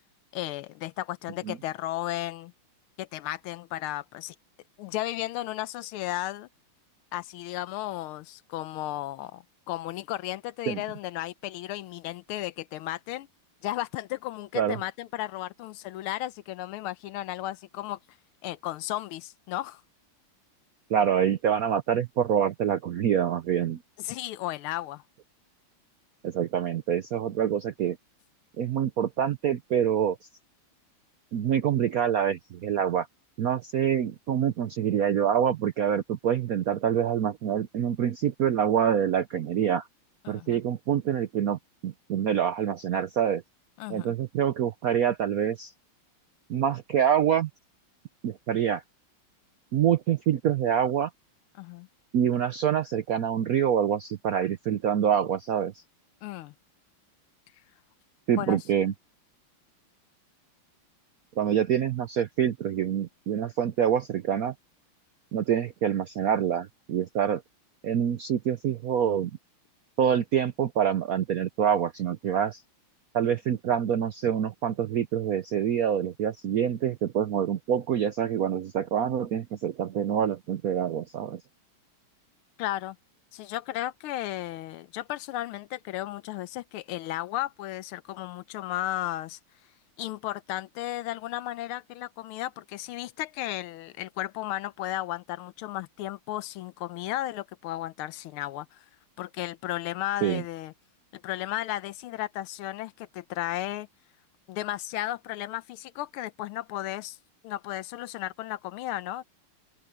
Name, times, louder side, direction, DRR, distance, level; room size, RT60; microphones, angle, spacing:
voice 1, 0.3-2.5 3.0-4.3 4.8-6.5 7.1-13.3 13.6-18.0 18.4-19.8 24.0-25.0 40.2-40.6 43.8-44.1 51.5-51.9 56.2-56.5 58.4-58.6 82.6-83.0 83.3-89.4 90.0-98.8 99.2-100.7 101.1-103.9 104.5-107.2 107.4-109.2, left 14 dB, 85° left, 1.5 m, -34 dB
voice 2, 20.9-23.8 26.2-28.0 28.6-30.2 31.3-33.1 33.4-39.9 40.3-43.4 43.9-45.7 46.5-47.5 48.2-48.8 49.7-51.1 52.1-55.8 58.3-58.9 61.4-64.5 65.3-67.4 67.8-69.3 70.0-72.6 73.1-81.4 100.2-100.4, right 9 dB, 75° right, 0.8 m, -26 dB
open air
omnidirectional pair, 2.4 m